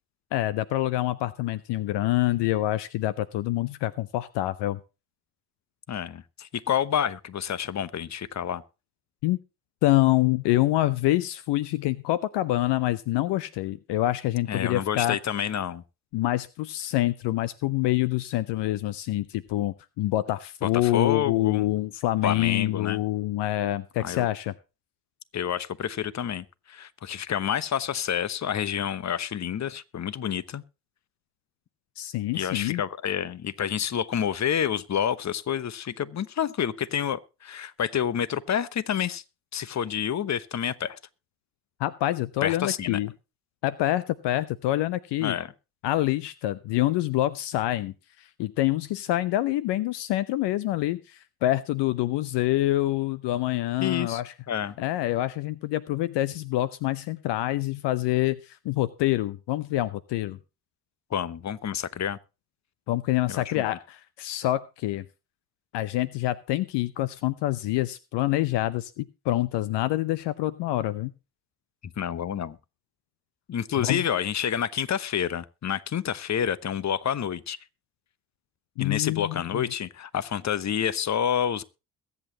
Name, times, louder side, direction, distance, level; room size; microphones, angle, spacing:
voice 1, 0.3-4.8 9.2-9.4 9.8-15.2 16.1-24.5 32.0-32.8 41.8-43.1 43.6-45.4 45.8-54.3 54.8-60.4 62.9-65.0 65.7-71.1 73.8-74.0 78.8-79.6, left 15 dB, 65° left, 0.8 m, -26 dB
voice 2, 5.9-8.6 14.5-15.8 20.6-21.7 22.2-23.0 24.0-24.3 25.3-30.6 32.3-39.2 39.5-41.0 42.4-43.0 45.2-45.5 53.8-54.2 54.5-54.8 61.1-62.2 63.3-63.8 72.0-72.6 73.5-77.6 78.8-81.6, left 9 dB, 40° left, 1.1 m, -28 dB
22.0 x 8.3 x 2.9 m
hypercardioid pair, 55°, 45 cm